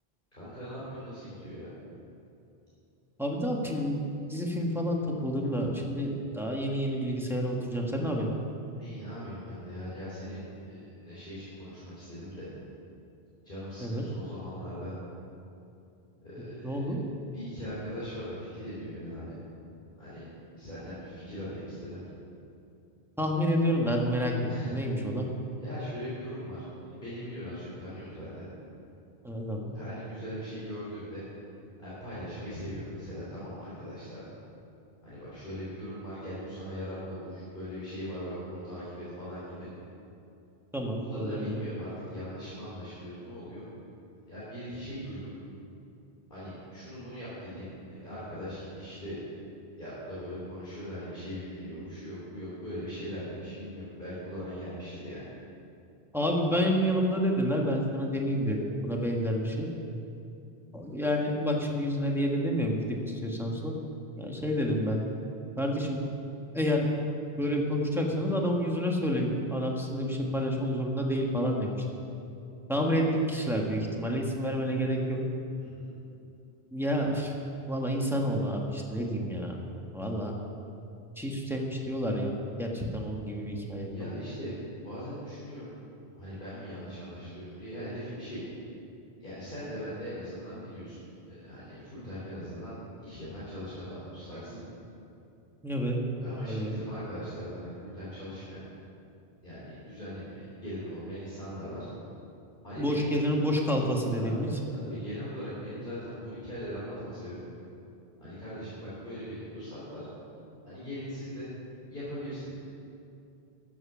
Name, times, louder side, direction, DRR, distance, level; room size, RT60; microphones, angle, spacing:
voice 1, 0.3-1.7 8.8-12.5 13.4-15.0 16.2-16.9 17.3-19.4 20.0-20.2 20.6-22.0 24.5-24.7 25.6-28.5 29.7-31.2 31.8-34.3 35.0-39.7 41.0-43.7 44.3-45.3 46.3-49.2 49.8-55.2 75.6-75.9 83.7-84.5 84.8-85.7 86.2-88.4 89.2-91.0 91.3-92.7 93.0-94.7 96.2-98.6 99.4-101.9 102.6-103.1 104.2-107.5 108.2-110.1 110.6-111.5 111.9-112.5, equal, 55° left, -11 dB, 3.3 m, -40 dB
voice 2, 3.2-8.3 13.8-14.0 16.6-17.0 23.2-24.3 24.7-25.3 29.2-29.7 40.7-41.6 56.1-59.7 60.7-63.7 64.1-65.0 65.6-66.0 66.5-66.9 67.4-71.7 72.7-75.2 76.7-77.3 77.7-79.6 79.9-80.3 81.2-82.3 82.6-84.0 95.6-96.0 96.5-96.7 102.8-104.5, equal, ahead, -1 dB, 1.4 m, -29 dB
14.0 x 7.4 x 6.1 m, 2.7 s
omnidirectional pair, 1.1 m